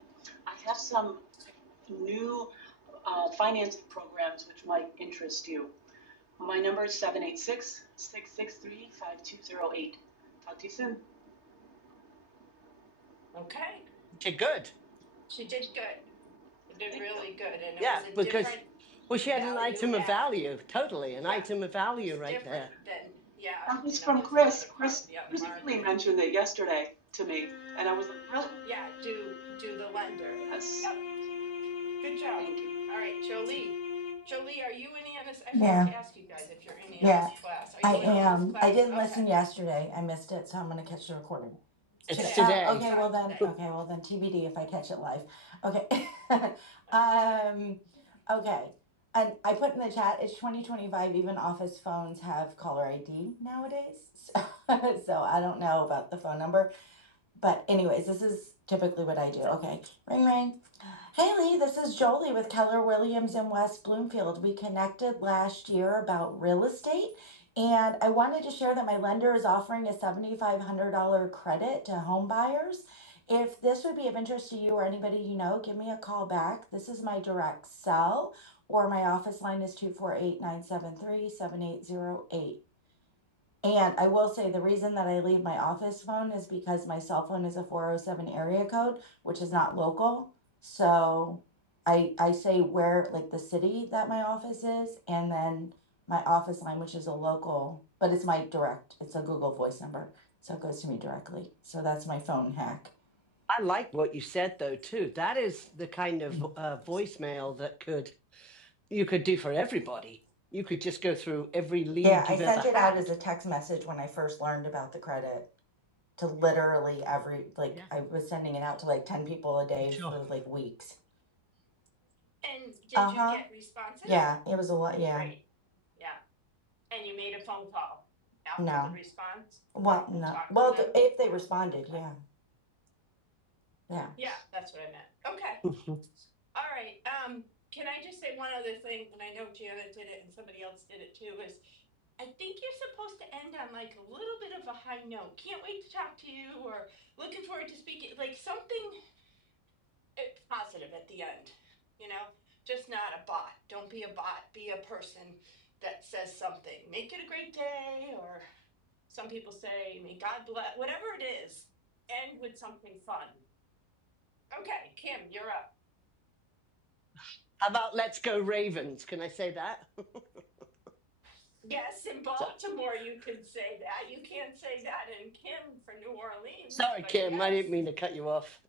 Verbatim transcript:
I have some new uh, financing programs which might interest you. My number is seven eight six, six six three, five two zero eight. Talk to you soon. Okay. Okay, good. She did good. She did really good. And it yeah, was a because well, she had an item of value, totally, an yeah. item of value it's right there. Than, yeah. That was from Chris. Chris specifically mentioned it yesterday to me, and I was like, really? Yeah, do do the lender. Yes. Yep. Good job. Thank you. All right, Jolie. Jolie, are you in Anna's? I forgot to ask you guys if you're in Anna's yeah. class. Are you I in am. Class? I didn't okay. listen yesterday. I missed it, so I'm going to catch the recording. It's today. today. Uh, okay, well then. Okay, well then. T B D if I catch it live. Okay. um. Okay. And I put in the chat. It's twenty twenty-five. Even office phones have caller I D nowadays. So, so I don't know about the phone number. But anyways, this is typically what I do. Okay. Ring ring. Hey Lee, this is Jolie with Keller Williams in West Bloomfield. We connected last year about real estate, and I wanted to share that my lender is offering a seven thousand five hundred dollars credit to home buyers. If this would be of interest to you or anybody you know, give me a call back. This is my direct cell, or my office line is two four eight, nine seven three, seven eight zero eight. And I will say the reason that I leave my office phone is because my cell phone is a four oh seven area code, which is not local. So I I say where, like the city that my office is, and then my office line, which is a local, but it's my direct, it's a Google Voice number. So it goes to me directly. So that's my phone hack. I like what you said though, too. That is the kind of uh, voicemail that could, you could do for everybody. You could just go through every lead. Yeah, I sent it out as a text message when I first learned about the credit. To literally every, like, yeah. I was sending it out to like ten people a day sure. for like weeks. And did uh-huh. you get responses? Yeah, it was a lot, yeah. Right. Yeah. And you made a phone call after no. the response? Well, no. Well, the, if they responded, yeah. Yeah. Yeah, that's what I meant. Okay. All right. Um, can I just say one other thing? And I know Janet did it and somebody else did it too, is I think you're supposed to end on like a little bit of a high note. Can't wait to talk to you, or looking forward to speaking, like something positive at the end, you know, just not a bot. Don't be a bot, be a person that says something. Make it a great day, or some people say, may God bless, whatever it is, end with something fun. Okay, Kim, you're up. How about let's go Ravens? Can I say that? Yes, in Baltimore you can say that. You can't say that in Kim for New Orleans. Sorry, Kim, yes. I didn't mean to cut you off.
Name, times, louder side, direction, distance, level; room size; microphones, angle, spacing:
voice 1, 0.2-1.2 1.8-5.7 5.9-6.1 6.4-9.9 10.5-11.0 11.9-12.0 12.6-12.7 15.1-15.2 16.7-17.2 23.7-25.0 25.3-26.9 27.1-27.5 27.8-28.6 30.5-30.9 32.4-32.5, right 4 dB, 45° right, 1.7 m, -32 dB
voice 2, 13.3-13.8 15.3-16.0 16.7-18.6 19.3-20.3 21.3-21.5 22.0-25.9 28.7-30.4 30.8-30.9 32.0-32.4 32.9-33.7 34.3-36.0 36.3-39.2 42.1-42.4 42.7-43.4 46.9-47.0 122.4-124.1 125.1-125.4 126.0-126.2 126.9-128.0 128.5-129.4 130.1-130.5 130.7-130.9 131.2-131.4 131.7-132.0 134.2-135.6 136.2-136.3 136.5-137.4 137.7-141.8 142.2-149.1 150.2-152.3 152.7-158.6 159.1-161.6 162.1-163.3 164.5-165.6 171.2-177.5, right 2 dB, 60° right, 3.4 m, -41 dB
voice 3, 14.2-14.6 17.8-18.4 19.1-22.7 42.1-42.8 103.5-110.2 110.5-112.9 117.7-117.9 119.9-120.1 135.6-136.0 167.2-169.8 176.7-178.6, right 1 dB, ahead, 0.8 m, -32 dB
sound 1, 27.3-34.5, left 6 dB, 60° left, 1.6 m, -38 dB
voice 4, 35.5-35.9 36.9-37.4 37.8-41.6 42.1-47.8 48.3-48.7 49.1-53.9 54.2-56.9 57.4-58.4 58.7-60.5 60.8-77.6 77.8-82.5 83.6-90.2 90.6-91.4 91.9-95.7 96.1-100.1 100.4-102.8 106.3-106.4 112.0-115.4 116.2-120.9 122.9-123.4 124.1-125.3 128.6-128.9 129.7-132.2 133.9-134.1, right 1 dB, 20° left, 1.2 m, -29 dB
11.0 x 5.9 x 3.9 m
omnidirectional pair, 1.8 m